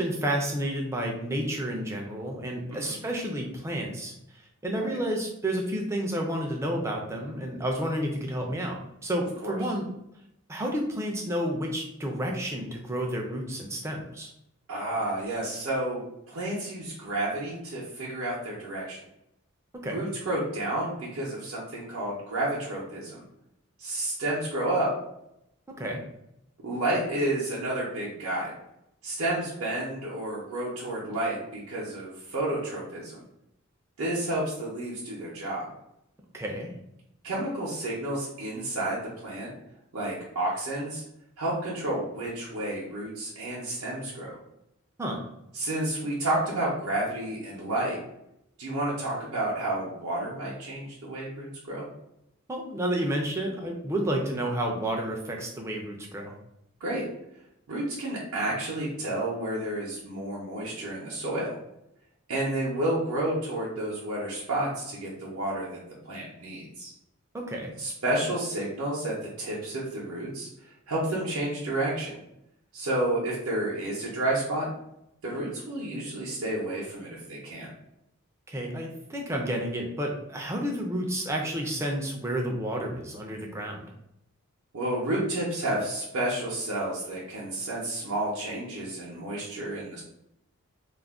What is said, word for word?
Been fascinated by nature in general, and Mhm. especially plants. And I realized there's a few things I wanted to know about them, and I was wondering if you could help me out. So, Of for course. one, how do plants know which direction to grow their roots and stems? Ah, yes. So plants use gravity to figure out their direction. Okay. Roots grow down because of something called gravitropism. Stems grow up. Okay. Light is another big guide. Stems bend or grow toward light because of phototropism. This helps the leaves do their job. Okay. Chemical signals inside the plant, like auxins, help control which way roots and stems grow. Huh. Since we talked about gravity and light, do you want to talk about how water might change the way roots grow? Well, now that you mention it, I would like to know how water affects the way roots grow. Great. Roots can actually tell where there is more moisture in the soil, and they will grow toward those wetter spots to get the water that the plant needs. Okay. Special signals at the tips of the roots help them change direction. So if there is a dry spot, the roots will usually stay away from it if they can. Okay, I think I'm getting it, but how do the roots actually sense where the water is under the ground? Well, root tips have special cells that can sense small changes in moisture in the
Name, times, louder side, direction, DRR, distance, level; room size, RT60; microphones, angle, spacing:
voice 1, 0.0-4.1 4.6-9.9 10.5-14.3 19.7-20.1 25.7-26.0 36.3-36.7 45.0-45.3 52.5-56.3 67.3-67.7 78.5-83.9, right 1 dB, 10° right, 1 dB, 0.3 m, -30 dB
voice 2, 14.7-16.0 16.3-19.0 19.8-23.2 23.8-24.9 26.6-28.5 29.0-33.2 34.0-35.7 37.2-39.5 39.9-41.0 41.4-44.4 45.5-48.0 48.6-51.9 56.8-57.0 57.7-61.6 62.3-65.8 66.1-66.9 67.8-70.5 70.9-72.2 72.7-74.7 75.2-77.7 84.7-90.0, right 1 dB, 65° right, -6 dB, 0.6 m, -30 dB
2.3 x 2.1 x 3.4 m, 0.82 s
head